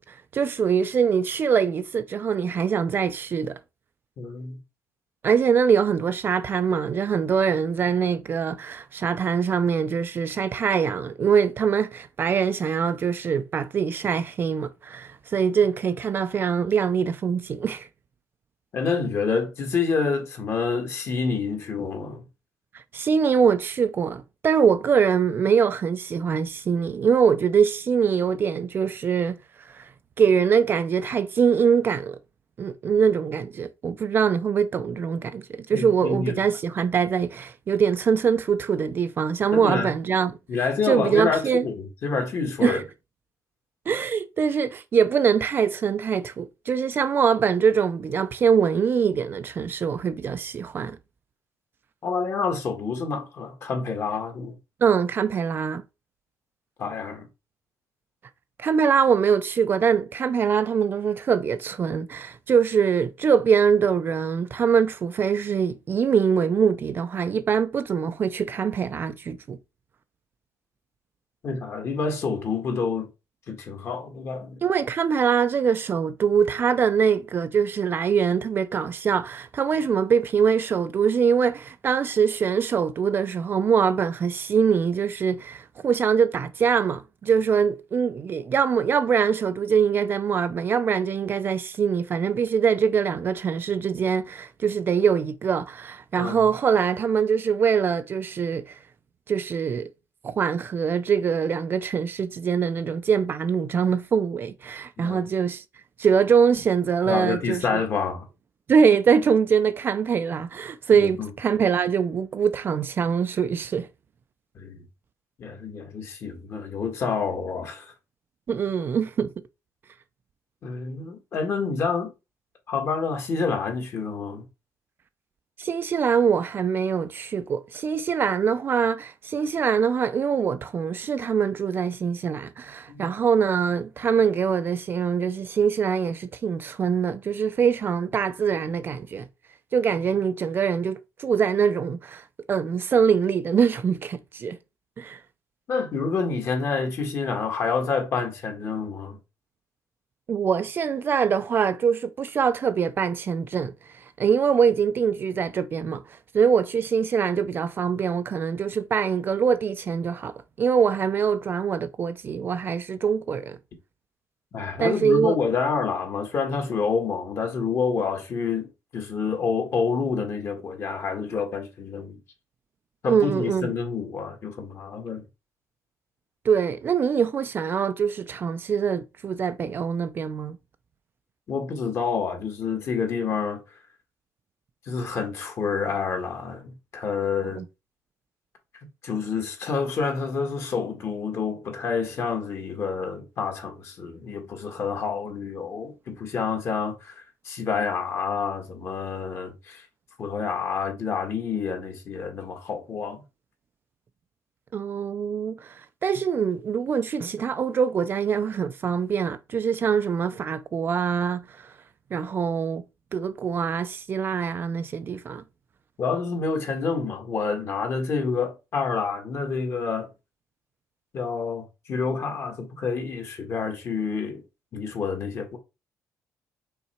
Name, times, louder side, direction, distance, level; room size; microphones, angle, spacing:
voice 1, 0.0-3.6 5.2-17.9 22.9-29.9 30.2-32.2 32.6-40.4 40.8-41.7 42.6-42.8 43.9-51.0 54.8-55.8 58.6-69.6 74.6-98.7 99.3-99.9 100.2-105.6 106.0-107.8 108.7-113.9 118.5-119.3 125.6-139.2 139.7-144.6 145.0-145.2 150.3-153.7 154.2-156.0 156.3-163.6 164.8-165.4 173.1-173.7 176.4-180.6 187.6-187.7 204.7-211.7 212.1-212.8 213.1-215.4, right 7 dB, 35° right, 0.4 m, -23 dB
voice 2, 4.2-4.6 18.7-22.2 35.7-36.4 39.5-39.9 40.5-42.8 52.0-54.6 56.8-57.3 71.4-73.1 73.5-74.6 96.2-96.4 105.0-105.3 107.0-108.3 110.9-111.3 114.5-114.8 115.4-117.9 120.6-122.1 122.7-124.4 132.9-133.1 145.7-149.2 164.5-172.2 173.0-175.2 181.5-183.6 184.9-187.6 189.0-199.9 200.2-203.2 216.0-220.1 221.1-224.4 224.7-225.6, left 5 dB, 45° left, 1.7 m, -28 dB
5.6 x 3.9 x 4.4 m
cardioid pair, 155°, 6 cm